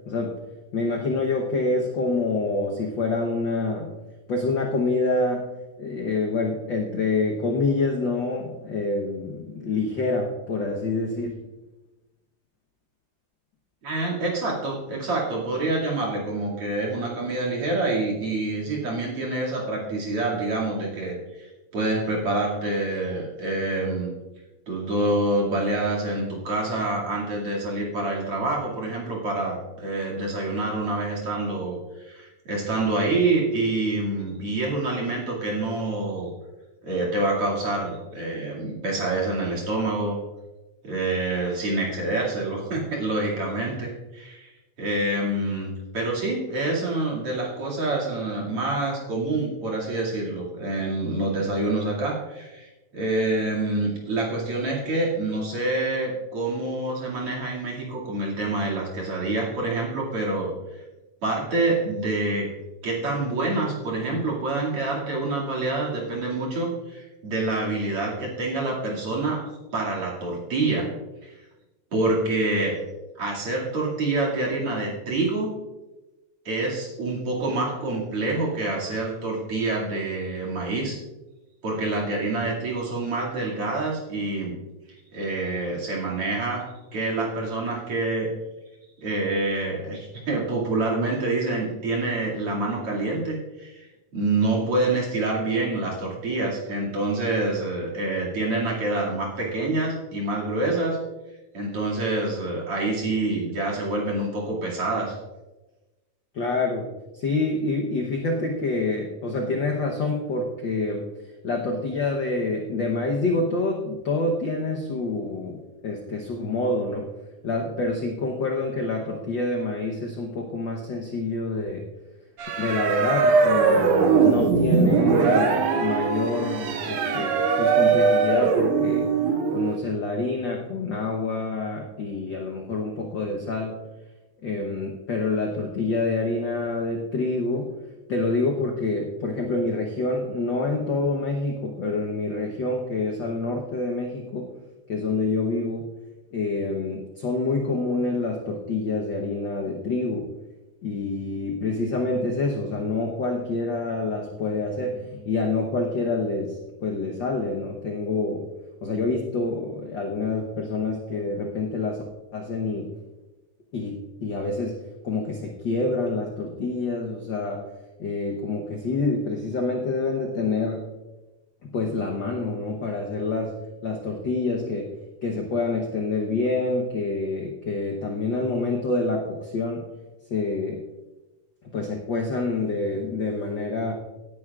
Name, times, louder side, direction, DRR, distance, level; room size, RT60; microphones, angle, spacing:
voice 1, 0.1-0.4 0.7-3.9 4.3-5.5 5.8-11.4 106.3-106.9 107.1-111.1 111.4-117.1 117.4-121.9 122.6-129.1 129.5-133.8 134.4-137.7 138.1-144.5 144.9-145.9 146.3-150.3 150.8-158.5 158.8-162.0 162.3-162.9 163.7-164.8 165.0-167.6 168.0-170.8 171.6-173.5 173.8-174.9 175.2-179.9 180.3-180.8 181.7-183.9, left 3 dB, 65° left, 1 dB, 1.2 m, -27 dB
voice 2, 13.8-24.1 24.7-36.3 36.8-40.2 40.8-44.5 44.8-60.5 61.2-62.5 62.8-69.4 69.7-70.9 71.2-71.3 71.9-72.7 73.2-75.5 76.4-81.0 81.6-84.5 85.1-86.6 86.9-88.3 89.0-101.0 101.5-105.1, right 2 dB, 50° right, -4 dB, 3.2 m, -27 dB
sound 1, 122.4-129.8, right 5 dB, 75° right, 2.3 m, -21 dB
17.0 x 11.0 x 2.4 m, 1.1 s
omnidirectional pair, 3.3 m